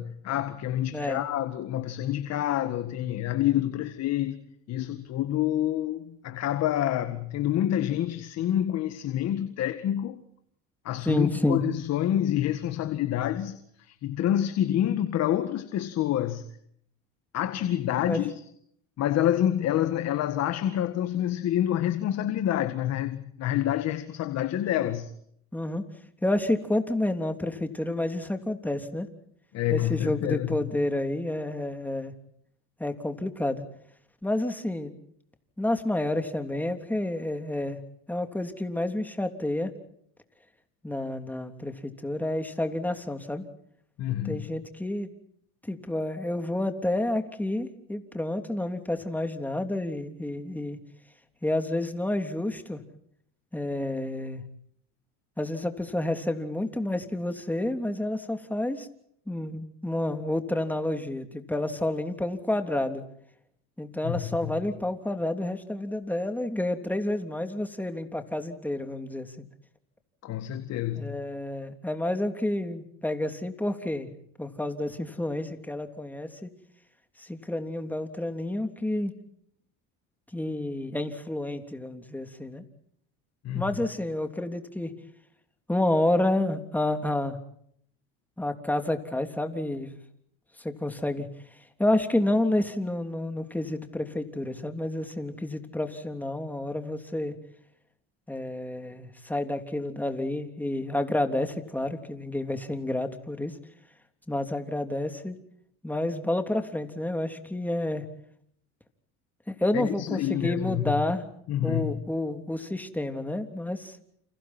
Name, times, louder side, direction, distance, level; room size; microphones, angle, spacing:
voice 1, 0.0-4.4 4.7-10.2 10.8-16.5 17.3-18.3 19.0-25.1 29.5-30.6 44.0-44.5 64.0-64.6 70.2-71.2 83.4-83.6 109.7-111.0 111.5-112.0, left 12 dB, 55° left, 1.9 m, -28 dB
voice 2, 11.0-11.6 18.0-18.2 25.5-25.8 26.2-29.1 29.7-32.1 32.8-33.6 34.2-35.0 35.6-37.8 38.1-39.7 40.8-43.4 44.2-45.1 45.6-50.8 51.4-52.8 53.5-54.4 55.4-58.9 59.3-63.0 63.8-69.5 71.0-74.1 74.4-76.5 77.2-79.1 80.3-82.6 83.5-84.9 85.7-87.4 88.4-90.0 90.6-91.3 91.8-97.3 98.3-103.5 104.3-105.4 105.8-108.0 109.5-111.2 111.6-114.0, left 1 dB, 5° left, 3.2 m, -29 dB
30.0 x 28.5 x 4.5 m
supercardioid pair, 105°, 32 cm